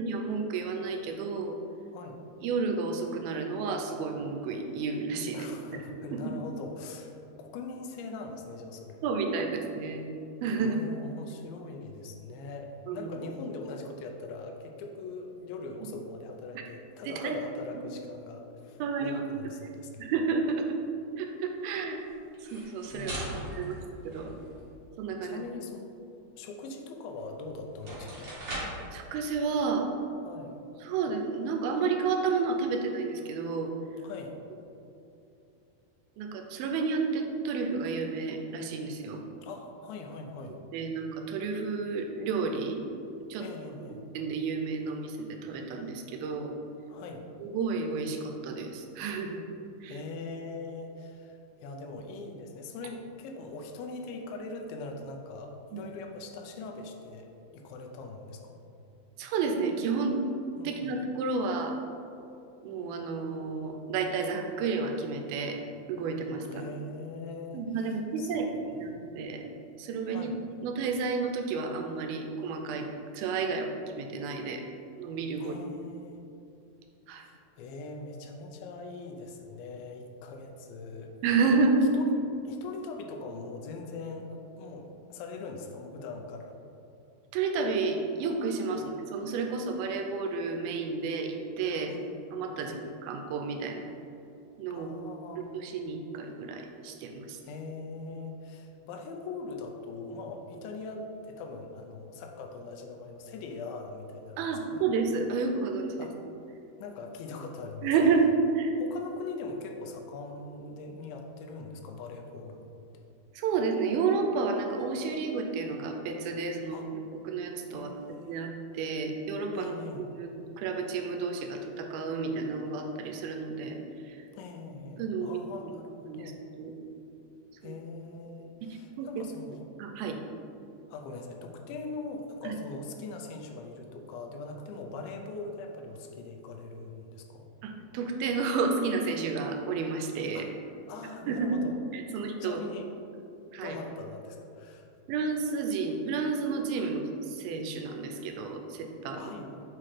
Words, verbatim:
いや、文句言わないけど、はい、夜が遅くなるのはすごい文句言うらしいです。なるほど。国民性なんですね、じゃあそれ。そうみたいですね。面白いですね。なんか日本で同じことやったら結局夜遅くまで働いてただただ働く時間が長くなりそうですけど。そうそう、それは思いましたけど、そんな感じです。食事とかはどうだったんですか？食事は、はい、そうです。なんかあんまり変わったものは食べてないんですけど、はい、なんかスロベニアってトリュフが有名らしいんですよ。あ、はいはいはい。で、なんかトリュフ料理、ちょっとで有名なお店で食べたんですけど、はい、すごい美味しかったです。へえ。いや、でもいいですね。それ結構お一人で行かれるってなると、なんかいろいろやっぱ下調べして行かれたんですか？そうですね。基本的なところは、もうあのー、大体ざっくりは決めて動いてました。まあでも小さい国なので、スロベニアの滞在の時はあんまり細かいツアー以外は決めてないで、のんびり動いて。えー、めちゃめちゃいいですね。いっかげつ。一人旅とかも全然もうされるんですか？普段から。一人旅よくしますね。そのそれこそバレーボールメインで行って余った時間観光みたいなのを半年にいっかいぐらいしてますね。えー、バレーボールだと、まあ、イタリアって多分あのサッカーと同じ名前のセリアみたいな。あ、そうです。あ、よくご存知です。なんか聞いたことあるんですけど他の国でも結構盛んでにやってるんですか、バレーボールって。そうですね。ヨーロッパはなんか欧州リーグっていうのが別で、その僕のやつとは別であって、ヨーロッパのクラブチーム同士が戦うみたいなのがあったりするので、えー、そういうのも見てるんですけど。えー、なんかその、あ、はい。あ、ごめんなさい。特定のなんかその好きな選手がいるとかではなくても、バレーボールがやっぱりお好きで行かれるんですか？あ、特定の好きな選手がおりまして。あ、なるほど。その人に、はい。フランス人、フランスのチームの選手なんですけど、セッター。はい。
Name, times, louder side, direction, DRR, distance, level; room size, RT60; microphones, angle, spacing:
voice 1, 0.0-1.5 2.4-5.4 6.1-6.3 9.0-10.1 10.4-10.8 12.9-13.1 17.1-17.4 18.8-19.2 20.0-20.7 21.2-22.1 22.4-23.1 23.6-23.8 24.1-24.3 25.0-25.4 28.9-29.9 30.9-33.7 36.2-39.2 40.7-42.8 43.3-43.4 44.1-46.5 47.4-49.4 49.8-49.9 55.7-55.8 59.2-60.2 60.6-61.7 62.6-65.6 65.9-66.7 67.5-69.4 69.8-70.3 70.6-72.9 73.1-73.7 74.0-74.6 75.0-75.6 77.1-77.2 81.2-82.0 87.3-91.9 92.3-92.8 93.0-93.9 94.6-94.9 95.5-97.4 104.4-106.0 107.8-108.8 113.3-116.8 117.3-117.9 118.3-118.5 118.7-119.7 120.2-123.8 124.1-124.2 125.0-125.7 126.1-126.3 126.6-126.7 127.6-127.7 128.6-128.7 129.0-129.1 129.8-130.2 132.4-132.5 137.6-140.5 141.3-141.5 141.9-142.6 143.5-143.8 145.1-149.3, right 4 dB, 85° right, 3 dB, 2.4 m, -31 dB
voice 2, 5.3-9.0 10.6-20.0 22.9-23.9 25.2-26.0 26.4-28.4 30.2-30.6 34.0-34.4 39.4-40.6 43.4-44.0 46.9-47.3 49.9-58.6 60.6-61.0 66.4-68.5 68.7-68.9 70.1-70.4 75.4-76.2 77.2-81.1 81.6-84.3 84.6-86.6 88.7-88.8 91.9-92.1 92.6-92.8 94.7-95.5 97.5-104.8 106.0-106.2 106.8-107.9 108.8-112.7 116.7-116.9 117.7-118.3 119.5-120.2 124.3-126.4 127.6-129.7 130.9-137.5 140.3-140.6 140.9-141.8 142.4-142.9 143.6-144.9 149.2-149.6, left 3 dB, 80° left, 3 dB, 2.3 m, -41 dB
sound 1, 22.3-24.7 27.2-27.3 27.7-28.9, right 1 dB, 65° right, 1.1 m, -39 dB
7.6 x 4.2 x 3.2 m, 2.7 s
omnidirectional pair, 4.4 m